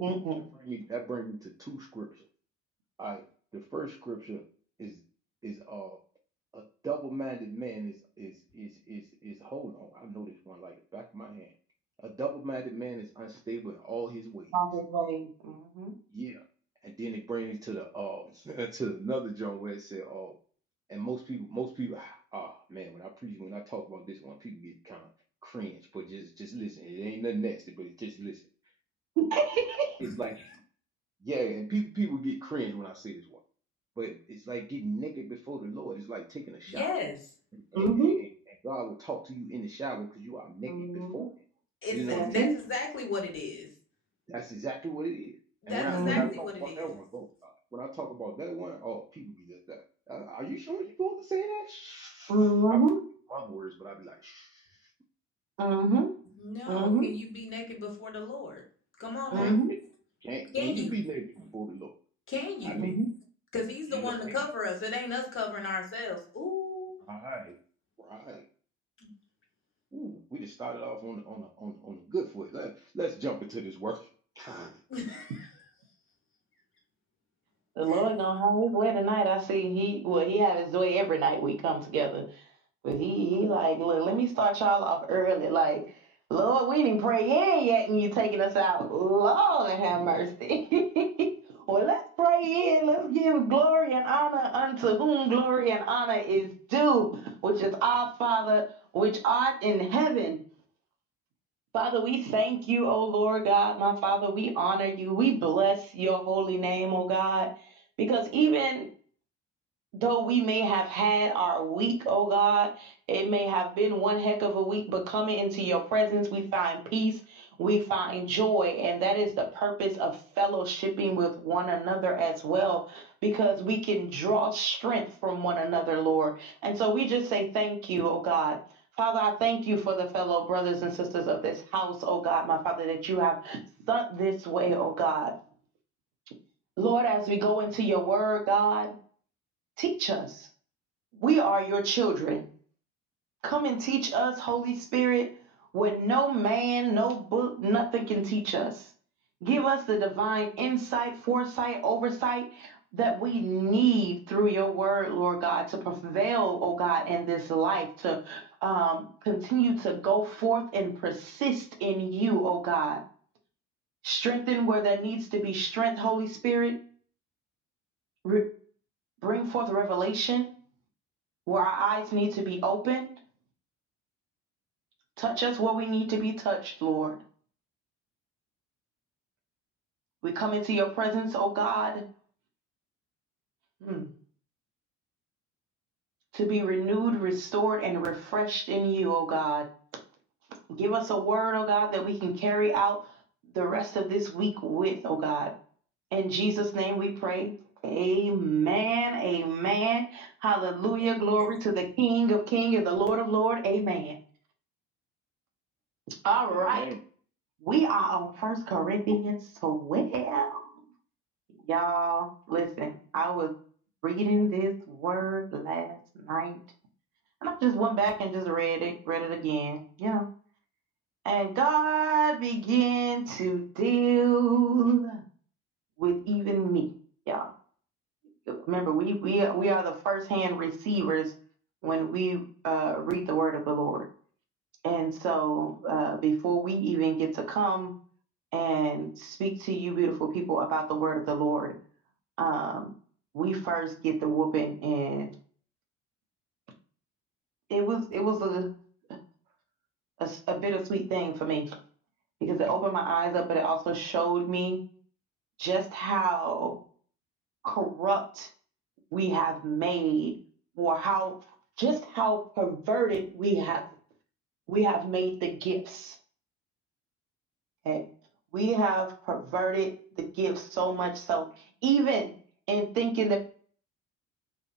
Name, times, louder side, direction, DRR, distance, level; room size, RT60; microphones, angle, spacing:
voice 1, 0.0-0.4 14.5-15.9 29.2-30.0 37.7-38.1 40.7-41.2 42.1-42.5 45.9-46.3 52.3-53.0 55.6-56.1 56.7-57.1 59.3-59.7 62.8-63.1 77.8-82.2 82.8-85.8 86.3-91.3 91.7-98.6 98.9-100.4 101.7-107.5 108.0-108.9 109.9-128.6 129.0-133.6 133.9-135.3 136.8-138.9 139.8-140.5 141.1-142.5 143.4-145.2 145.7-148.8 149.4-163.0 164.0-166.7 168.2-168.4 169.2-170.5 171.5-173.2 175.2-177.2 180.2-181.9 183.8-184.1 186.3-189.6 190.8-193.0 193.5-195.5 196.1-197.6 197.8-204.2 206.1-206.8 207.6-210.7 211.7-213.5 214.0-216.6 217.4-220.3 221.2-225.2 226.0-226.8 227.3-227.5 228.5-231.3 231.8-234.0 234.8-237.9 238.5-241.7 242.4-242.9 243.3-245.3 247.7-248.7 250.2-251.7 252.4-254.8 255.6-256.8 257.6-258.5 259.1-260.3 260.8-261.3 261.8-263.8 264.7-266.2 267.8-268.0 268.5-269.9 270.2-271.5 271.8-272.3 272.7-273.4, right 4 dB, 70° right, 3 dB, 0.7 m, -27 dB
voice 2, 0.5-2.3 3.0-3.3 3.5-4.4 4.8-5.0 5.4-6.0 6.5-11.5 12.0-14.5 16.1-16.4 16.8-20.4 20.9-25.1 25.4-28.4 30.0-30.5 31.2-33.4 34.0-36.9 37.7-38.3 38.6-41.3 41.9-42.4 44.3-45.4 45.7-52.9 53.3-54.9 59.3-59.5 60.2-61.9 62.6-63.0 63.9-64.4 67.1-67.6 68.0-68.4 69.9-74.1 74.4-74.8 206.6-207.0, right 3 dB, 10° right, 1 dB, 0.4 m, -38 dB
voice 3, 36.7-37.2 41.8-43.7 45.6-46.9 56.4-58.6 59.0-59.6 60.5-61.0 62.3-63.0 63.5-67.0 69.0-69.1 74.9-75.7 77.9-78.0 201.0-201.1, left 3 dB, 35° left, 1 dB, 1.1 m, -35 dB
2.5 x 2.1 x 2.6 m, 0.43 s
hypercardioid pair, 50°, 34 cm